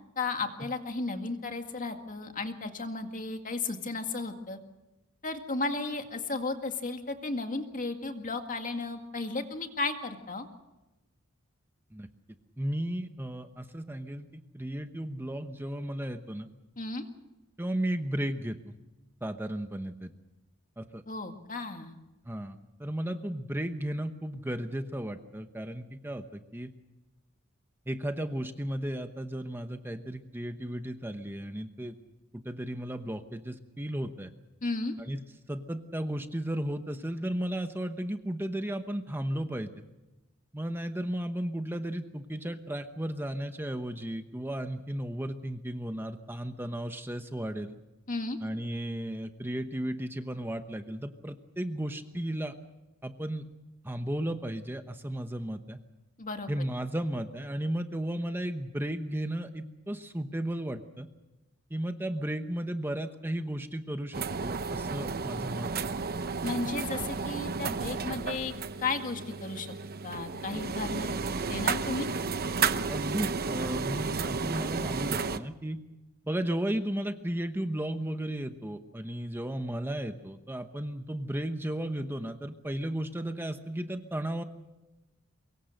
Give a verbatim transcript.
का आपल्याला काही नवीन करायचं राहतं आणि त्याच्यामध्ये काही सुचेनासं होतं. तर तुम्हालाही असं होत असेल, तर ते नवीन क्रिएटिव्ह ब्लॉक आल्यानं पहिले तुम्ही काय करता हो? नक्कीच. मी अ, असं सांगेल, की क्रिएटिव्ह ब्लॉक जेव्हा मला येतो ना, हं. तेव्हा मी एक ब्रेक घेतो साधारणपणे तरी. असं. हो का? हां. तर मला तो ब्रेक घेणं खूप गरजेचं वाटतं. कारण की काय होतं, की एखाद्या गोष्टीमध्ये आता जर माझं काहीतरी क्रिएटिव्हिटी चालली आहे आणि ते कुठेतरी मला ब्लॉकेजेस फील होत आहे हं. आणि सतत त्या गोष्टी जर होत असेल, तर मला असं वाटतं की कुठेतरी आपण थांबलो पाहिजे. मग नाहीतर मग आपण कुठल्यातरी चुकीच्या ट्रॅकवर जाण्याच्या ऐवजी किंवा आणखीन ओव्हर थिंकिंग होणार, ताण स्ट्रेस वाढेल हं. आणि क्रिएटिव्हिटीची पण वाट लागेल. तर प्रत्येक गोष्टीला आपण थांबवलं पाहिजे, असं माझं मत आहे. हे बरोबर. माझं मत आहे आणि मग तेव्हा मला एक ब्रेक घेणं इतकं सुटेबल वाटतं, की मग त्या ब्रेकमध्ये बऱ्याच काही गोष्टी करू शकतो, असं माझं मत आहे. म्हणजे जसं की त्या ब्रेकमध्ये काय गोष्टी करू शकता? काही उदाहरण देणार तुम्ही? अगदीच अ, मी अगदी मला सांगू शकतो ना, की बघा जेव्हाही तुम्हाला क्रिएटिव्ह ब्लॉक वगैरे येतो आणि जेव्हा मला येतो, तर आपण तो ब्रेक जेव्हा घेतो ना, तर पहिली गोष्ट तर काय असतं, की त्या तणावात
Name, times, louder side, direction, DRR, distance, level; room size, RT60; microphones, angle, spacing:
voice 1, 0.2-4.6 5.2-10.5 16.8-17.1 21.1-22.0 34.6-35.0 48.1-48.4 56.2-56.5 66.4-68.5 68.8-69.7 70.0-71.2 71.5-72.1, left 3 dB, 40° left, 6 dB, 2.0 m, -34 dB
voice 2, 12.6-16.5 17.6-18.7 19.2-20.1 20.8-21.0 22.3-22.5 22.8-26.7 27.9-31.9 32.3-34.3 35.0-35.2 35.5-39.7 40.5-47.8 48.4-52.5 53.0-53.4 53.8-55.8 56.5-61.1 61.7-65.9 72.9-75.8 76.2-84.4, right 1 dB, 10° right, 7 dB, 1.0 m, -34 dB
sound 1, 64.1-75.4, right 5 dB, 50° right, 0.9 m, -32 dB
24.0 x 22.0 x 6.5 m, 1.0 s
head